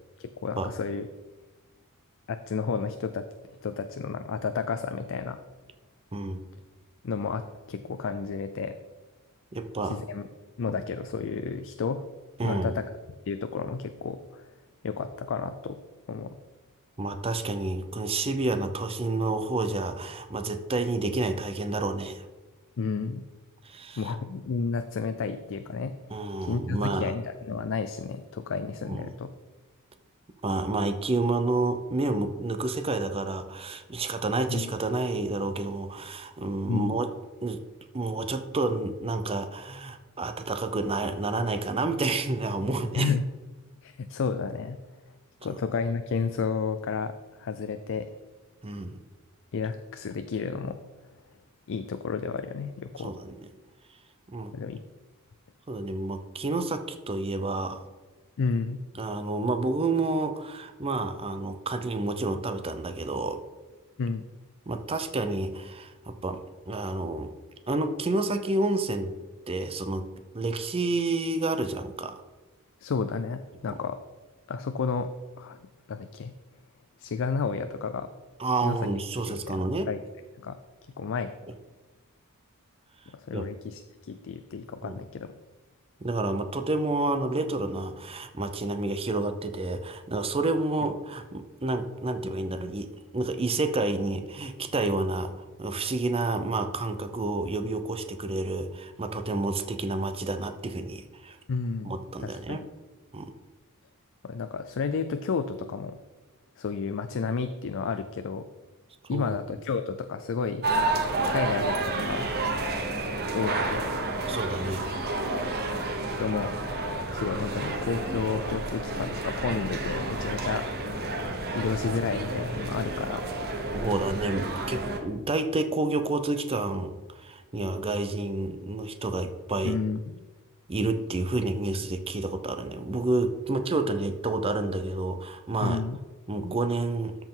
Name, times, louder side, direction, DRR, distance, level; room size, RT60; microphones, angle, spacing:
voice 1, 0.2-1.1 2.3-3.3 3.6-5.4 7.0-8.7 9.8-10.3 10.6-12.0 12.4-12.9 13.3-14.5 14.8-15.8 16.1-16.4 22.8-23.2 24.0-25.9 26.4-29.3 34.5-34.7 36.7-37.0 43.0-43.2 43.8-44.8 45.4-48.1 49.5-50.8 51.7-53.1 54.5-54.8 58.4-58.8 64.0-64.2 72.8-74.0 74.5-75.1 75.4-75.6 75.9-76.3 77.0-78.1 78.6-78.8 79.3-80.0 80.4-80.6 81.0-81.3 83.1-85.3 101.5-102.6 104.2-106.0 106.6-108.5 109.1-110.7 111.3-112.3 113.3-113.9 116.1-116.5 117.1-120.7 121.5-123.3 129.6-130.2 135.6-136.0, left 5 dB, 60° left, 10 dB, 0.4 m, -31 dB
voice 2, 9.5-10.0 12.4-12.8 17.0-22.3 23.6-24.1 26.1-27.1 28.9-29.0 30.4-37.1 37.4-37.6 37.9-43.1 48.6-49.0 53.0-53.4 54.3-54.5 55.7-57.9 59.0-63.4 64.7-67.3 67.7-69.2 69.5-72.1 73.7-73.8 78.4-79.9 83.3-83.5 84.8-85.0 86.0-95.3 95.6-101.4 101.8-102.6 103.1-103.3 109.1-109.4 114.3-115.0 123.7-129.8 130.7-135.8 136.3-137.2, right 2 dB, 25° right, 9 dB, 0.6 m, -29 dB
sound 1, 110.6-125.0, right 2 dB, 45° right, 1.0 m, -30 dB
13.0 x 4.6 x 3.8 m, 1.3 s
head